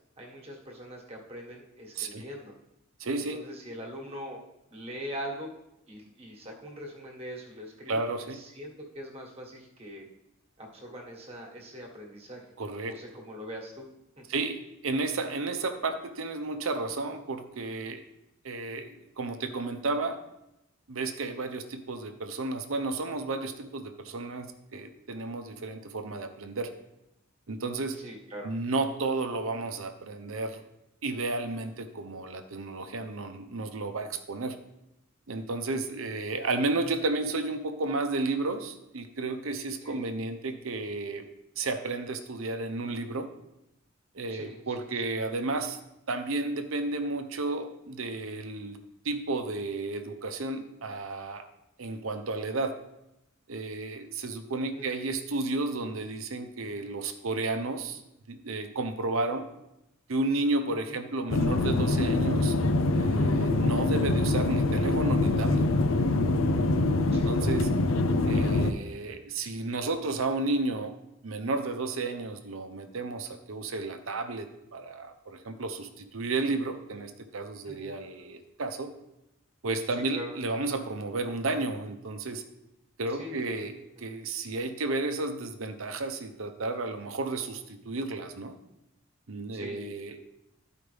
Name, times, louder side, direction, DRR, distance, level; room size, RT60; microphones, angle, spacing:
voice 1, 0.2-2.5 3.3-4.4 4.7-5.5 5.9-8.0 8.3-10.1 10.6-12.4 12.8-13.9 14.2-14.3 28.0-28.5 35.5-35.8 39.8-40.0 44.1-44.9 54.7-54.9 60.7-61.0 67.1-67.4 77.6-78.0 79.9-80.3 83.2-83.4 84.1-84.2 89.5-89.9, equal, 30° right, -1 dB, 1.5 m, -42 dB
voice 2, 3.0-3.4 7.9-8.4 12.6-12.9 14.3-18.0 18.4-20.2 20.9-26.7 27.5-28.0 28.4-30.6 31.0-34.6 35.3-41.3 41.6-43.3 44.1-45.8 46.1-48.8 49.0-51.5 51.8-52.7 53.5-58.0 58.3-59.4 60.1-62.6 62.9-65.7 66.0-66.1 67.1-67.7 68.2-70.9 71.2-78.9 79.6-82.4 83.0-88.5 89.3-90.2, right 3 dB, 80° right, 7 dB, 0.8 m, -32 dB
sound 1, 61.3-68.7, left 2 dB, 70° left, 0.6 m, -24 dB
12.5 x 5.0 x 3.4 m, 0.87 s
head